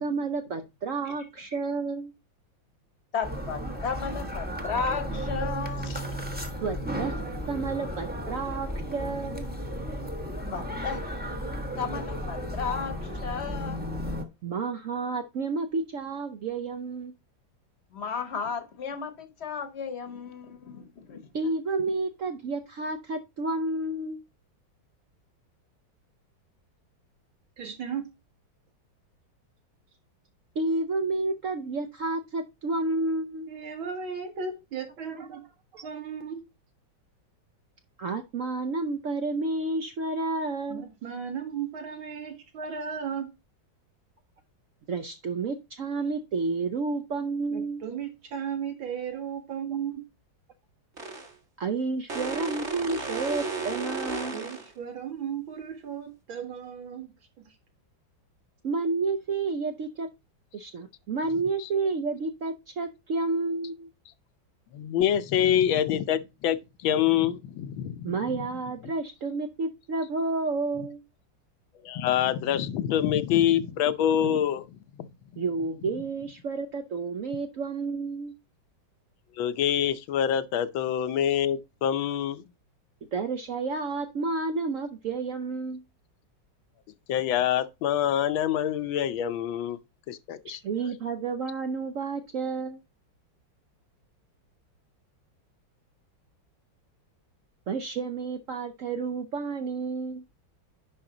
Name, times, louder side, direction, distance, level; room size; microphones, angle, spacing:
voice 1, 0.0-2.1 6.6-7.2 7.5-9.5 14.4-17.1 21.3-24.2 30.6-33.5 35.1-35.4 35.7-35.9 38.0-40.9 44.9-47.8 51.6-54.4 58.6-60.1 60.5-63.9 68.0-71.0 75.4-78.3 83.1-85.8 90.5-92.8 97.7-100.2, right 3 dB, 65° right, 0.8 m, -30 dB
voice 2, 3.1-6.1 10.5-11.1 11.8-13.9 17.9-21.3, left 6 dB, 40° left, 1.0 m, -34 dB
sound 1, 3.2-14.2, equal, 5° right, 0.8 m, -34 dB
voice 3, 27.6-28.0 33.5-35.4 35.8-36.4 40.7-43.3 47.5-50.0 54.3-57.1, right 7 dB, 90° right, 2.5 m, -35 dB
sound 2, 51.0-51.3 52.1-54.7, right 3 dB, 35° right, 1.9 m, -33 dB
voice 4, 64.7-68.5 70.8-70.9 71.8-75.1 79.4-82.4 87.1-89.8 90.1-90.6, left 10 dB, 85° left, 1.5 m, -26 dB
10.5 x 4.2 x 3.9 m
omnidirectional pair, 2.1 m